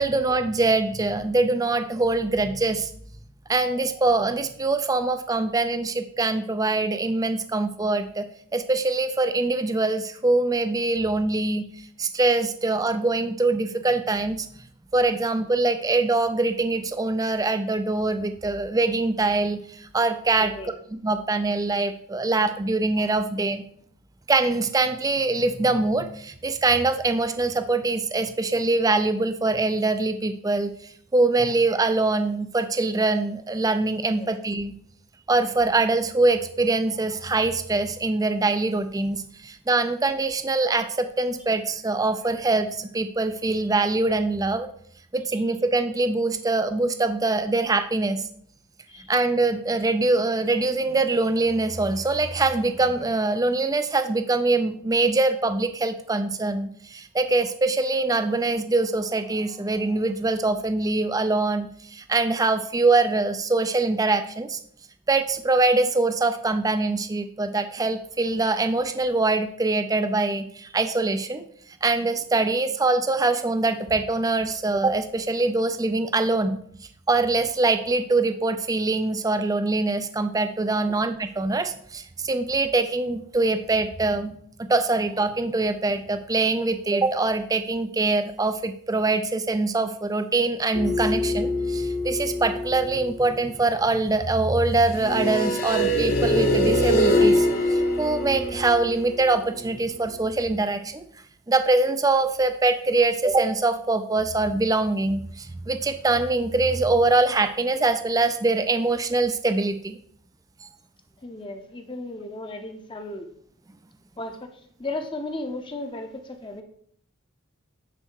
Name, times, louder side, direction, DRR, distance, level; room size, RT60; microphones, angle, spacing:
voice 1, 0.0-2.9 3.5-8.3 8.5-11.6 12.0-14.5 14.9-23.6 24.3-34.7 35.3-44.7 45.1-48.2 49.1-64.6 65.1-71.4 71.8-76.6 77.1-101.0 101.5-110.0 110.6-110.7, right 3 dB, 15° right, 9 dB, 0.4 m, -23 dB
voice 2, 20.4-20.7 34.1-34.3 48.9-49.1 111.2-113.3 114.2-114.5 114.8-116.6, left 2 dB, 25° left, 5 dB, 0.8 m, -35 dB
sound 1, 90.7-93.0 94.9-99.7, left 1 dB, 45° left, 1.0 m, -24 dB
9.8 x 4.4 x 4.7 m, 0.63 s
head